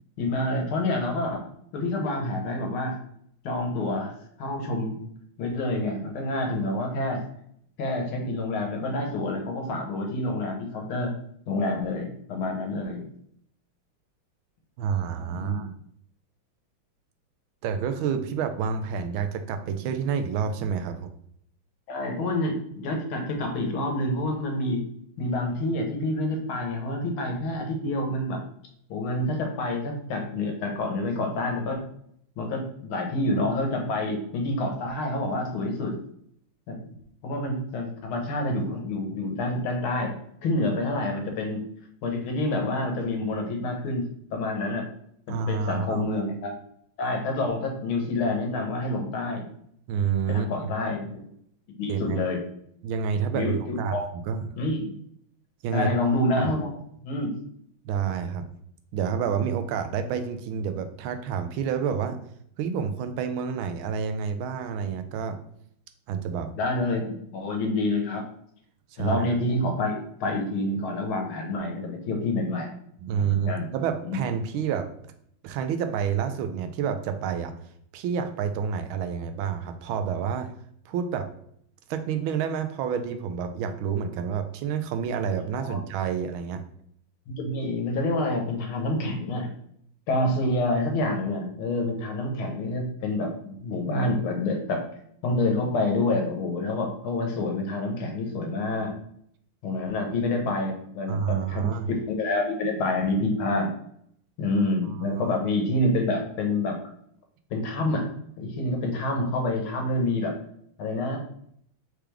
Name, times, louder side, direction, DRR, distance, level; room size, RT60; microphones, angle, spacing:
voice 1, 0.2-1.4 1.7-3.0 3.4-4.1 4.4-5.0 5.4-7.2 7.8-11.1 11.5-13.1 15.3-15.7 21.9-24.8 25.2-28.4 28.9-31.8 32.4-36.0 36.7-36.9 37.2-40.2 40.4-41.6 42.0-44.0 44.3-44.9 45.4-46.5 47.0-49.4 50.3-51.2 51.8-52.4 53.3-54.1 54.5-55.0 55.7-56.8 57.0-57.3 66.5-68.2 69.0-72.7 73.2-73.7 74.0-74.2 85.6-85.8 87.3-89.5 90.1-94.9 95.2-98.9 99.6-103.7 104.4-106.8 107.5-108.1 108.4-110.4 110.8-111.2, left 2 dB, 85° left, 2 dB, 1.8 m, -27 dB
voice 2, 14.8-15.7 17.6-21.1 45.3-46.1 49.9-50.7 51.9-52.2 52.8-53.9 54.2-54.4 55.6-55.9 56.4-56.5 57.8-58.4 58.9-62.2 62.6-65.4 66.1-66.5 68.9-69.3 73.0-74.9 75.4-77.5 77.9-80.5 80.9-81.3 81.9-86.6 101.1-101.9 105.0-105.4, right 7 dB, 80° right, 8 dB, 1.4 m, -28 dB
4.7 x 3.4 x 3.3 m, 0.68 s
omnidirectional pair, 2.2 m